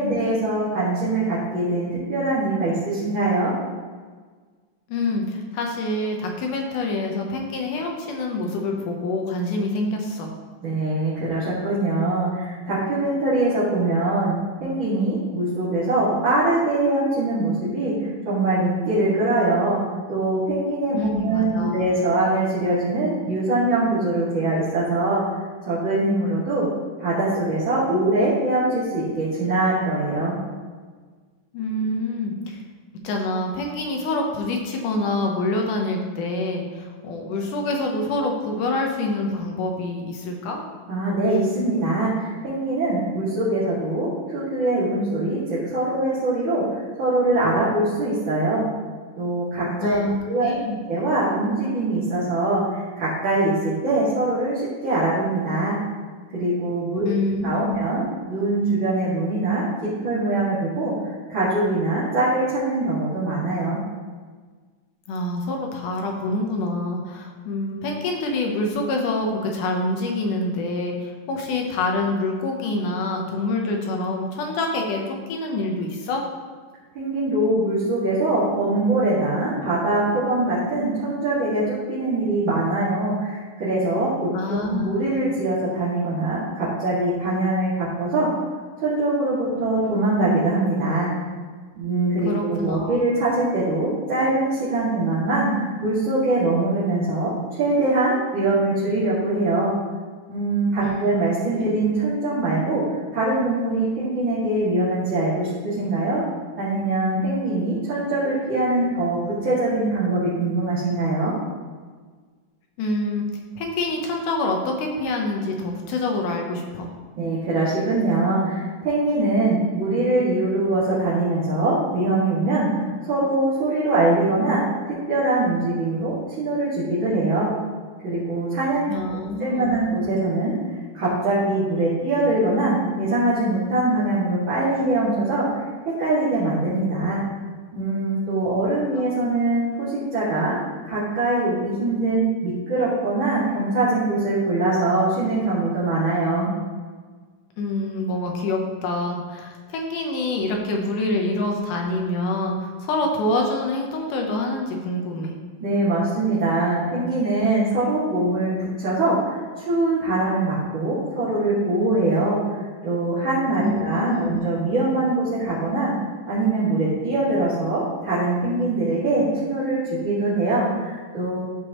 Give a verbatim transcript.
대해서 관심을 갖게 된 특별한 이유가 있으신가요? 음, 사실 다큐멘터리에서 펭귄이 헤엄치는 모습을 보고 관심이 생겼어. 네, 그러셨군요. 다큐멘터리에서 보면 펭귄이 물속에서 빠르게 헤엄치는 모습이 정말 인기를 끌어요. 또 펭귄의 음, 몸은 맞아. 물의 저항을 줄여주는 유선형 구조로 되어 있어서 적은 힘으로도 바닷속에서 오래 헤엄칠 수 있게 진화한 거예요. 음, 있잖아. 펭귄이 서로 부딪히거나 몰려다닐 때, 어, 물속에서도 서로 구별할 수 있는 방법이 있을까? 아, 네, 있습니다. 펭귄은 물속에서도 특유의 울음소리, 즉 서로의 소리로 서로를 알아볼 수 있어요. 또 각종 아, 고유한 그래? 형태와 움직임이 있어서 가까이 있을 때 서로를 쉽게 알아봅니다. 그리고 물 위로 음, 나오면 눈 주변의 무늬나 깃털 모양을 보고 가족이나 짝을 찾는 경우도 많아요. 아, 서로 다 알아보는구나. 음, 펭귄들이 물속에서 그렇게 잘 움직이는데, 혹시 다른 물고기나 동물들처럼 천적에게 쫓기는 일도 있어? 펭귄도 물속에서 범고래나 바다 표범 같은 천적에게 쫓기는 일이 많아요. 그래서 보통 아, 무리를 지어서 다니거나 갑자기 방향을 바꿔서 천적으로부터 도망가기도 합니다. 음, 그리고 그렇구나. 먹이를 찾을 때도 짧은 시간 동안만 물속에 머무르면서 최대한 위험을 줄이려고 해요. 음, 방금 말씀드린 천적 말고 다른 동물이 펭귄에게 위험한지 알고 싶으신가요? 아니면 펭귄이 천적을 피하는 더 구체적인 방법이 궁금하신가요? 음, 펭귄이 천적을 어떻게 피하는지 더 구체적으로 알고 싶어. 네, 그러시군요. 펭귄은 무리를 이루어서 다니면서 위험이 오면 서로 소리로 알리거나 특별한 움직임으로 신호를 주기도 해요. 그리고 사냥 중에 있을 아, 만한 곳에서는 갑자기 물에 뛰어들거나 예상하지 못한 방향으로 빨리 헤엄쳐서 헷갈리게 만듭니다. 음, 또 얼음 위에서는 포식자가 가까이 오기 힘든 미끄럽거나 경사진 곳을 골라서 쉬는 경우도 많아요. 음, 뭔가 귀엽다. 펭귄이 이렇게 무리를 이루어서 다니면 서로 도와주는 행동들도 하는지 궁금해. 네, 맞습니다. 펭귄은 서로 몸을 붙여서 추운 바람을 막고 서로를 보호해요. 또 한 마리가 음, 먼저 위험한 곳에 가거나 아니면 물에 뛰어들어서 다른 펭귄들에게 신호를 주기도 해요. 또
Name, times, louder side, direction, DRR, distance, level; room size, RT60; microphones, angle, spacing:
voice 1, 0.0-3.5 10.6-19.8 20.1-25.2 25.6-26.7 27.0-30.4 40.9-48.6 49.2-50.0 50.2-50.5 50.9-55.8 56.3-57.1 57.4-60.9 61.3-63.8 76.9-88.3 88.8-91.1 91.7-97.3 97.6-99.7 100.3-102.8 103.1-106.2 106.6-111.3 117.2-127.5 128.0-128.8 129.4-130.5 130.9-135.5 136.0-137.2 137.7-140.6 140.8-146.5 155.6-165.9 166.3-171.4, right 2 dB, 40° right, -11 dB, 2.6 m, -23 dB
voice 2, 4.9-10.3 20.9-21.9 31.5-32.6 33.0-40.6 49.8-50.8 57.0-57.8 65.1-76.2 84.3-85.0 92.3-93.0 100.8-101.1 101.5-101.8 112.8-113.2 113.6-116.9 128.9-129.8 138.9-139.0 147.6-155.4 163.6-164.4, left 2 dB, 75° left, 1 dB, 2.4 m, -26 dB
13.5 x 5.2 x 3.0 m, 1.5 s
omnidirectional pair, 3.8 m